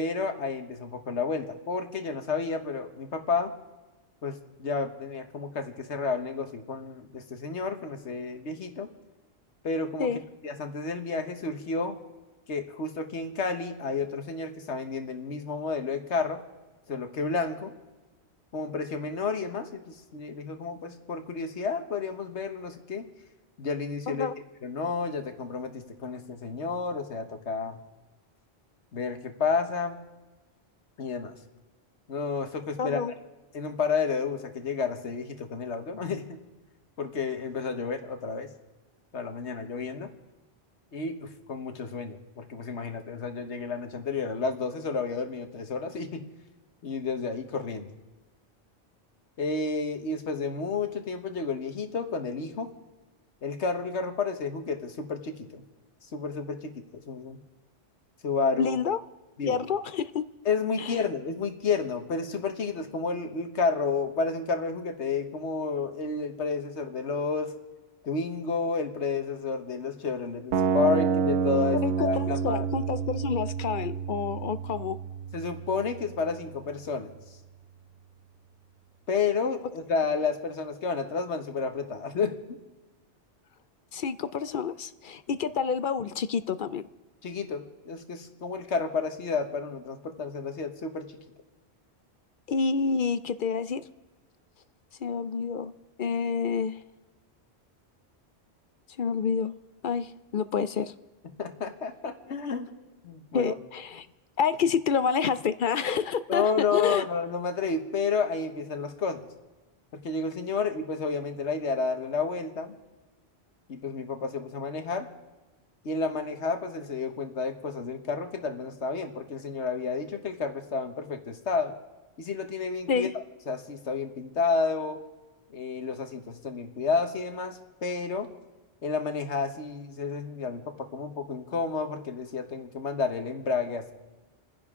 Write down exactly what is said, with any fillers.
Pero ahí empezó un poco la vuelta, porque yo no sabía, pero mi papá, pues ya tenía como casi que cerrado el negocio con este señor, con este viejito, pero como que Sí. días antes del viaje surgió que justo aquí en Cali hay otro señor que está vendiendo el mismo modelo de carro, solo que blanco, como un precio menor y demás, y pues le dijo como pues por curiosidad podríamos verlo, no sé qué. Ya al inicio le dije, pero no, ya te comprometiste con este señor, o sea, toca ver qué pasa y demás. No, tocó esperar Solo, en un paradero de bus a que llegara este viejito con el auto, porque empezó a llover otra vez, toda la mañana lloviendo, y uf, con mucho sueño, porque pues imagínate, o sea, yo llegué la noche anterior a las doce solo había dormido tres horas y, y desde ahí corriendo. Eh, y después de mucho tiempo llegó el viejito con el hijo. El carro, el carro parece de juguete, es súper chiquito, súper, súper chiquito, es un Subaru lindo, Vivo. ¿cierto? Es muy tierno, es muy tierno, pero es súper chiquito, es como el, el carro, parece un carro de juguete, como el, el predecesor de los Twingo, el predecesor de los Chevrolet Spark, de toda Pero esta ¿cuántas, espera, gama. cuántas personas caben? ¿O, o cómo? Se supone que es para cinco personas, pero o sea, las personas que van atrás van súper apretadas. Cinco personas. ¿Y qué tal el baúl chiquito también? Chiquito, es que es como el carro para ciudad, para uno transportarse en la ciudad, súper chiquito. ¿Y qué te iba a decir? Se me olvidó. Eh, se me olvidó. Ay, no puede ser. Bueno, Eh, ay, que si te lo manejaste. no, no, no, no me atreví, pero ahí empiezan las cosas. Porque llegó el señor y pues obviamente la idea era darle la vuelta y pues mi papá se puso a manejar y en la manejada pues él se dio cuenta de cosas del carro que tal vez no estaba bien, porque el señor había dicho que el carro estaba en perfecto estado y si lo tiene bien cuidado, Sí, o sea, sí está bien pintado, eh, los asientos están bien cuidados y demás, pero en la manejada sí se sentía a mi papá como un poco incómodo porque él decía tengo que mandar el embrague hasta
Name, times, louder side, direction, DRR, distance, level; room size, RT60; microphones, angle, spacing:
voice 1, 0.0-3.5 4.2-8.9 9.6-10.1 10.4-12.0 12.5-16.4 16.9-17.7 18.5-23.1 23.6-24.3 24.6-27.8 28.9-30.0 31.0-31.3 32.1-33.0 33.5-36.4 37.0-38.5 39.1-40.1 40.9-46.2 46.8-47.9 49.4-52.7 53.4-55.6 56.0-57.4 58.2-58.8 59.4-59.6 60.4-67.5 68.0-72.7 75.3-77.1 79.1-82.6 87.2-91.1 101.4-102.7 103.0-103.5 106.3-109.3 109.9-112.8 113.7-115.1 115.8-121.7 122.2-125.0 125.5-128.3 128.8-133.9, left 4 dB, 85° left, 7 dB, 1.5 m, -31 dB
voice 2, 32.8-33.1 58.6-59.0 59.4-60.2 60.8-61.0 71.7-75.0 83.9-86.9 92.5-93.8 95.0-95.7 96.0-96.8 99.0-99.5 99.8-100.9 103.3-104.1 104.4-107.0 122.9-123.1, left 6 dB, 55° left, 14 dB, 0.7 m, -28 dB
sound 1, 70.5-76.5, right 6 dB, 80° right, 1.0 m, -29 dB
29.5 x 10.5 x 3.7 m, 1.2 s
omnidirectional pair, 1.1 m